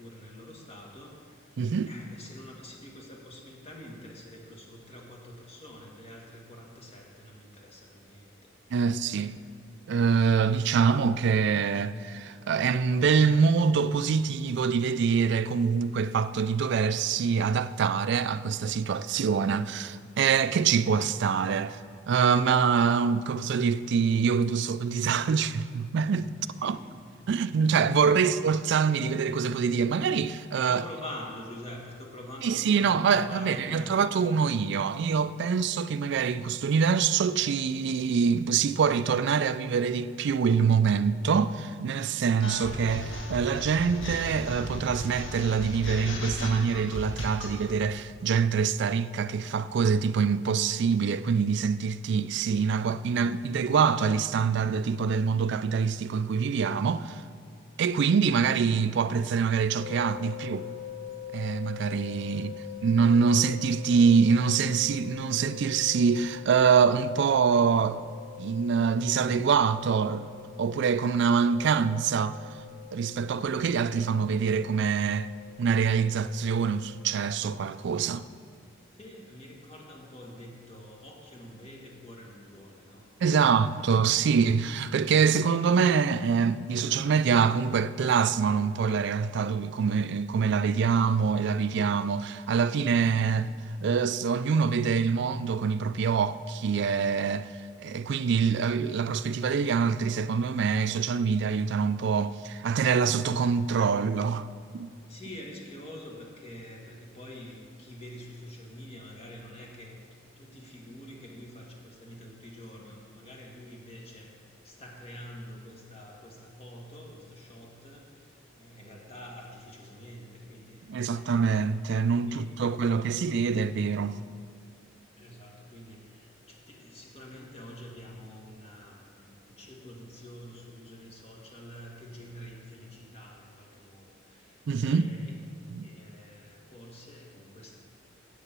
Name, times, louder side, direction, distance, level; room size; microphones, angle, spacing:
voice 1, 0.0-9.5 10.4-10.6 26.4-27.1 28.2-28.4 30.7-34.6 42.3-42.4 60.3-60.7 62.3-62.7 63.4-63.5 73.2-73.4 78.9-83.6 105.0-114.3 114.6-121.3 122.3-123.2 125.2-135.3 135.8-137.8, left 1 dB, 30° left, 1.7 m, -47 dB
voice 2, 1.6-1.9 8.7-9.4 9.9-21.8 22.1-26.3 26.6-26.8 27.3-30.8 32.4-57.2 57.8-60.7 61.3-62.5 62.8-68.0 68.4-70.3 70.6-72.4 72.9-75.3 75.6-78.2 83.2-93.5 93.8-97.5 97.8-104.5 104.7-104.9 120.9-124.2 134.7-135.1 135.8-135.9, right 6 dB, 65° right, 0.3 m, -25 dB
sound 1, 42.4-47.6, equal, 90° left, 1.6 m, -36 dB
sound 2, 59.8-77.6, left 11 dB, 45° left, 1.4 m, -44 dB
8.2 x 6.7 x 7.4 m
head